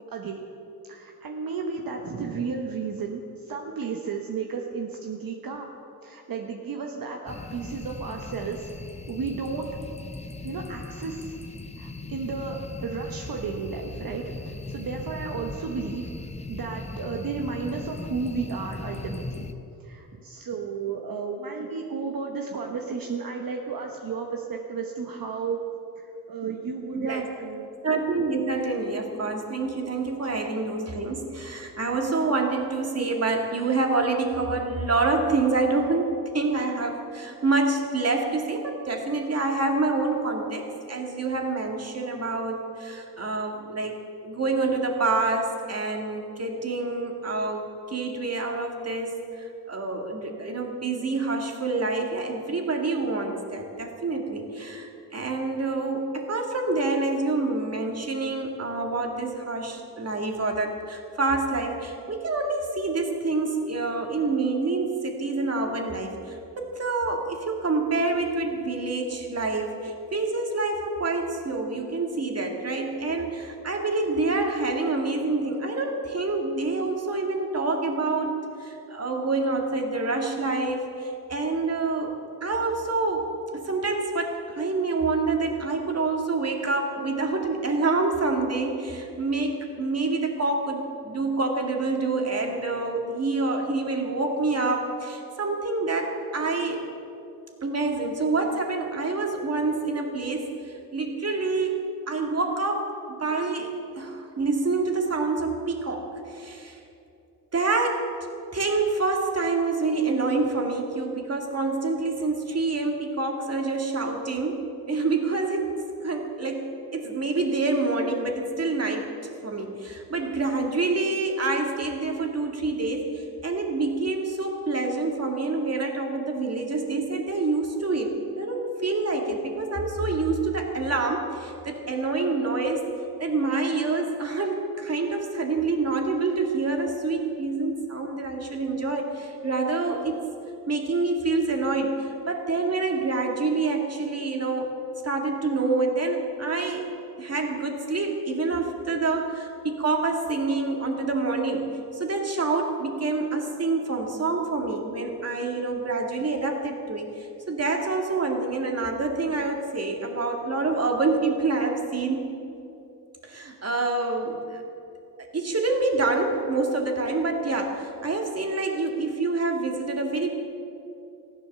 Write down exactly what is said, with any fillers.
again. And maybe that's the real reason some places make us instantly calm. Like they give us back up pieces of ourselves we don't, you know, access in the rush for daily life, right? So therefore, I also believe that uh, they remind us of who we are ultimately. So uh, while we go about this conversation, I'd like to ask your perspective as to how uh, you would like Yes, to. certainly, certainly, of course. Thank you, thank you for adding those things. I also wanted to say, but you have already covered a lot of things. I don't think I have much left to say, but definitely I have my own context, as you have mentioned about um, like going onto the past and getting a gateway out of this. Uh, you know, busy, hushful life. Yeah, everybody wants that, definitely. And uh, apart from that, as you mentioning uh, about this harsh life or that fast life, we can only see these things uh, in mainly in cities and urban life. But uh, if you compare it with village life, villages life are quite slow. You can see that, right? And I believe they are having amazing thing. I don't think they also even talk about uh, going outside the rush life. And uh, I also sometimes what I may wonder that I could also wake up without an alarm someday. Make maybe the cock could do cock-a-doodle do, and uh, he or he will woke me up. Something that I imagine. So what's happened? I was once in a place. Literally, I woke up by listening to the sounds of peacock. That thing first time was very annoying for me, Q, because constantly since three a m peacocks are just shouting because it's kind- like it's maybe their morning, but it's still night for me. But gradually, I stayed there for two three days, and it became so pleasant for me. And when I talk with the villagers, they said they're used to it. I don't feel like it because I'm so used to the alarm, that annoying noise, that my ears are kind of suddenly not able to hear the sweet pleasant sound that I should enjoy. Rather, it's making me feels annoyed. But then when I gradually actually, you know, started to know, and then I had good sleep even after the peacock was singing onto the morning. So that shout became a sing from song for me when I, you know, gradually adapted to it. So that's also one thing. And another thing I would say about a lot of urban people I have seen, uh, it shouldn't be done most of the time, but yeah, I have seen like you if you have visited a very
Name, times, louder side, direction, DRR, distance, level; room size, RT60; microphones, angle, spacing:
voice 1, 0.1-0.4 0.9-3.2 3.5-5.7 6.0-8.7 9.1-9.7 10.4-11.4 11.8-16.1 16.5-19.4 19.8-25.6 26.0-27.7, right 5 dB, 70° right, 2 dB, 1.2 m, -33 dB
sound 1, 7.3-19.5, left 3 dB, 20° left, 0.9 m, -38 dB
voice 2, 26.9-27.3 27.8-43.9 44.2-96.9 97.6-101.8 102.1-106.8 107.5-108.1 108.5-116.6 116.9-132.9 133.2-140.2 140.7-144.7 145.0-146.9 147.2-151.6 151.9-162.3 163.2-164.6 165.3-170.3, right 3 dB, 45° right, 2 dB, 2.2 m, -27 dB
15.0 x 11.0 x 6.8 m, 2.7 s
cardioid pair, 90°, 36 cm